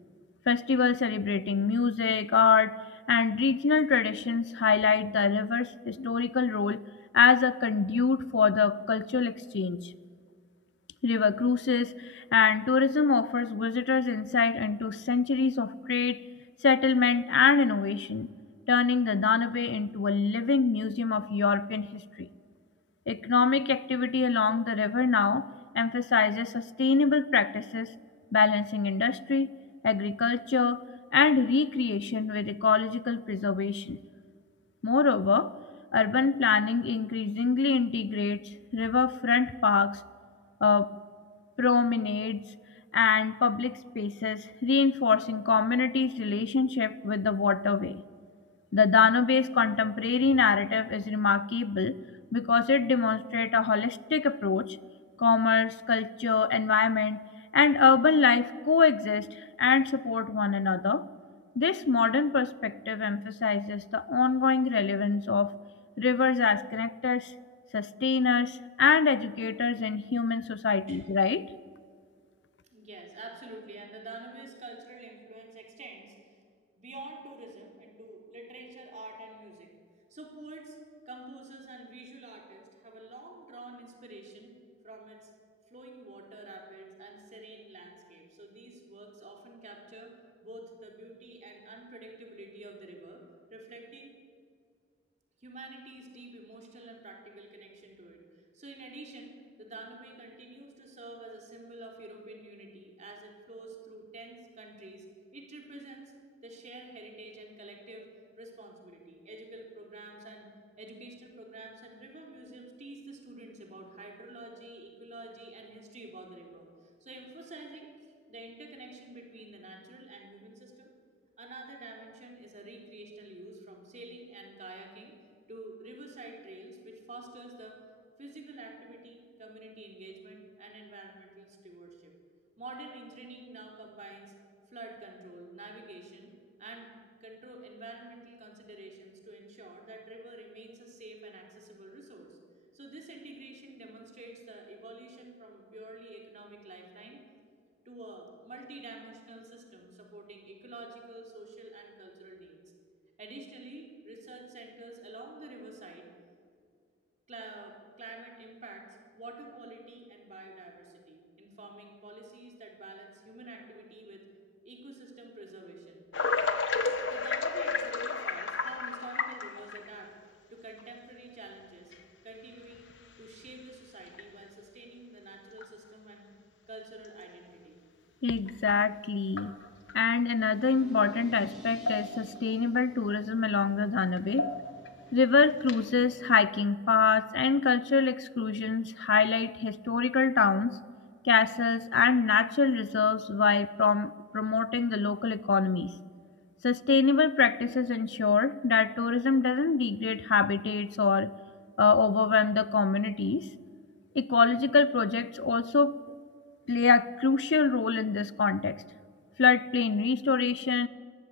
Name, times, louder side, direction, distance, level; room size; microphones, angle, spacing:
voice 1, 0.5-2.7 3.1-6.8 7.1-9.9 11.0-16.2 16.6-18.3 18.7-22.3 23.1-25.5 25.7-27.9 28.3-29.5 29.8-30.8 31.1-34.0 34.8-35.5 35.9-38.4 38.7-40.0 40.6-40.9 41.6-42.4 42.9-48.0 48.7-52.0 52.3-54.8 55.2-57.2 57.5-59.3 59.6-61.1 61.6-65.5 66.0-67.3 67.7-71.5 178.2-179.5 179.9-184.5 185.1-190.8 191.2-195.9 196.6-201.3 201.8-203.5 204.1-206.0 206.7-208.8 209.4-210.9, left 5 dB, 70° left, 0.6 m, -25 dB
voice 2, 72.7-76.4 76.8-79.7 80.1-80.8 81.1-84.6 84.8-85.3 85.7-90.1 90.4-93.2 93.5-94.2 95.4-99.3 99.6-105.1 105.3-106.1 106.4-108.1 108.4-110.5 110.8-117.9 118.3-120.9 121.4-125.1 125.5-127.8 128.2-132.1 132.6-134.3 134.7-136.3 136.6-136.9 137.2-142.4 142.7-147.2 147.8-152.6 153.2-156.1 157.3-164.3 164.6-166.1 166.8-170.1 170.5-171.9 172.2-172.9 173.2-176.3 176.7-177.8, right 2 dB, 40° right, 4.0 m, -48 dB
sound 1, 166.1-170.0 170.8-170.9 171.9-172.0 172.7-173.1 173.5-173.6 174.1-174.2 175.6-175.7 178.5-178.6 179.3-179.9 181.3-181.4 181.8-182.4 182.7-182.8 184.2-184.9 185.6-185.9, left 4 dB, 90° left, 1.2 m, -32 dB
sound 2, 180.4-186.4, equal, 5° right, 4.5 m, -52 dB
23.5 x 14.5 x 8.6 m
head